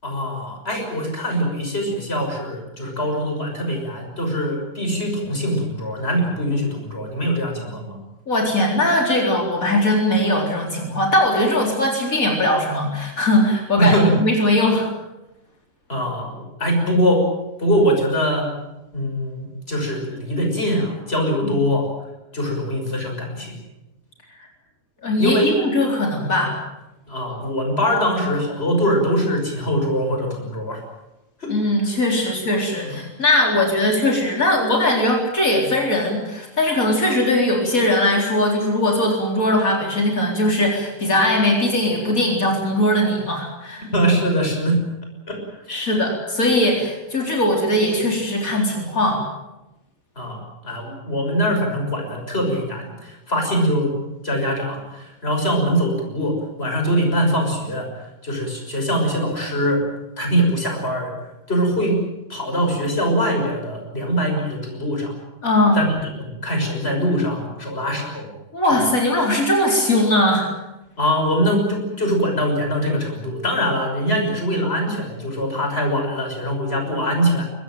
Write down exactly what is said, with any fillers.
哦，哎，我看有一些学校是就是高中都管得特别严，就是必须同性同桌，男女不允许同桌。你们有这样情况吗？我天，那这个我们还真没有这种情况，但我觉得这种情况其实避免不了什么，我感觉没什么用。啊、哎，不过不过我觉得，嗯，就是离得近啊，交流多，就是容易滋生感情。嗯，也因为也有这个可能吧。啊、我们班儿当时好多对儿都是前后桌或者同桌。嗯，确实确实，那我觉得确实，那我感觉这也分人，但是可能确实对于有一些人来说，就是如果做同桌的话，本身你可能就是比较暧昧，毕竟有一部电影叫《同桌的你》嘛。是的，是的。是的，所以就这个，我觉得也确实是看情况。啊啊，我们那儿反正管的特别严，发现就叫家长。然后像我们走读，晚上九点半放学，就是学校那些老师他们也不下班儿，就是会跑到学校外边的两百米的主路上，在那嗯，等看谁在路上手拉手。哇塞，你们老师这么凶啊？啊，我们能就就是管到严到这个程度。当然了，人家也是为了安全，就说怕太晚了，学生回家不安全。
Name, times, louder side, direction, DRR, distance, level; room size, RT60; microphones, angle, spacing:
voice 1, 0.0-7.9 13.8-14.1 15.9-17.2 17.6-18.5 18.9-21.9 22.3-23.5 25.2-25.5 27.1-30.8 31.4-31.5 32.8-32.9 43.9-44.8 45.3-45.4 45.7-45.8 50.2-50.4 50.6-53.9 54.2-57.9 58.2-59.8 60.2-61.1 61.5-62.0 62.3-65.1 65.8-68.3 71.0-77.4, equal, 45° left, 2 dB, 6.4 m, -22 dB
voice 2, 8.3-14.9 21.4-21.6 25.0-26.6 31.5-43.9 45.7-49.2 65.4-65.8 68.5-70.5, left 1 dB, 85° left, 0 dB, 4.6 m, -20 dB
22.5 x 19.5 x 9.2 m, 0.99 s
omnidirectional pair, 1.4 m